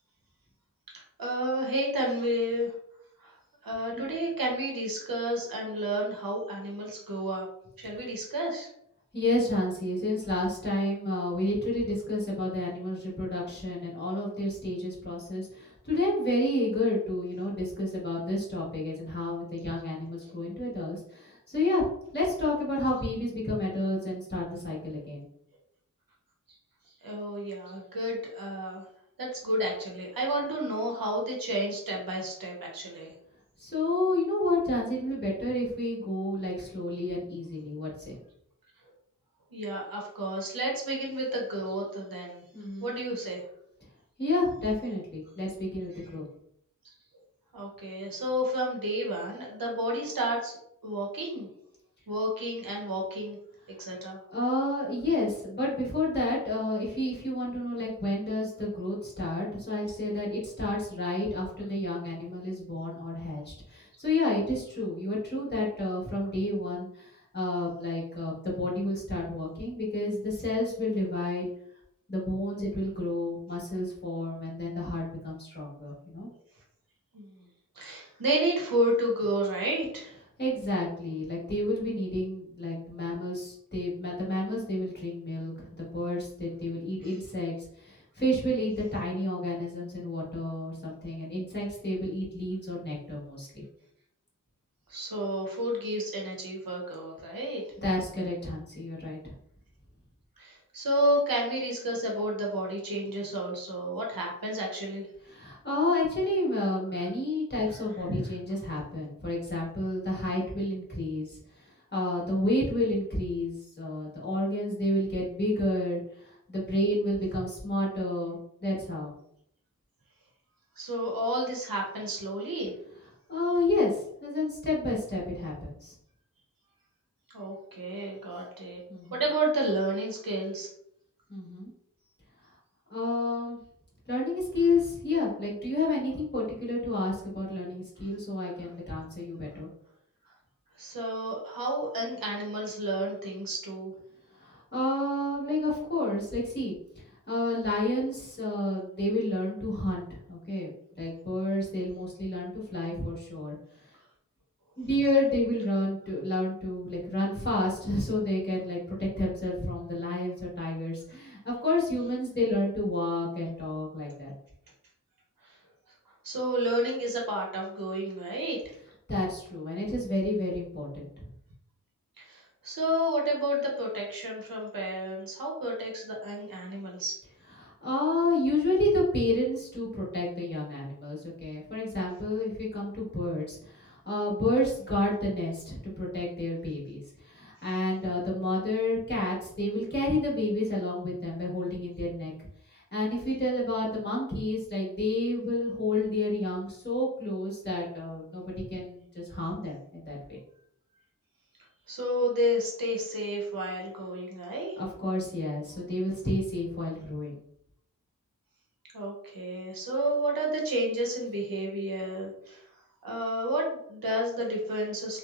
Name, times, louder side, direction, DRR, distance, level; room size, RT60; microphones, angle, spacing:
voice 1, 1.2-2.7 3.2-3.3 3.6-7.5 7.8-8.7 27.0-28.8 29.2-33.1 39.5-42.4 42.8-43.4 47.5-50.5 50.8-51.5 52.1-53.4 53.8-54.2 77.1-77.3 77.8-80.2 94.9-97.6 100.4-105.1 108.1-108.2 120.8-122.7 127.3-128.8 129.1-130.7 140.8-143.9 166.2-168.6 172.2-177.1 201.9-204.8 208.9-212.6 213.0-215.2, right 1 dB, 85° right, -1 dB, 0.7 m, -31 dB
voice 2, 9.1-21.8 22.1-25.3 33.6-38.2 42.5-42.9 44.2-46.2 54.3-71.4 72.1-76.3 80.4-93.6 97.8-99.3 105.2-119.1 123.3-125.9 128.9-129.2 131.3-131.7 132.9-133.6 134.1-139.7 144.3-154.0 154.8-164.3 169.1-171.1 177.6-192.3 192.6-200.4 204.8-207.4, left 1 dB, 30° left, -6 dB, 1.2 m, -30 dB
3.0 x 2.0 x 2.3 m, 0.72 s
wide cardioid pair, 45°, 34 cm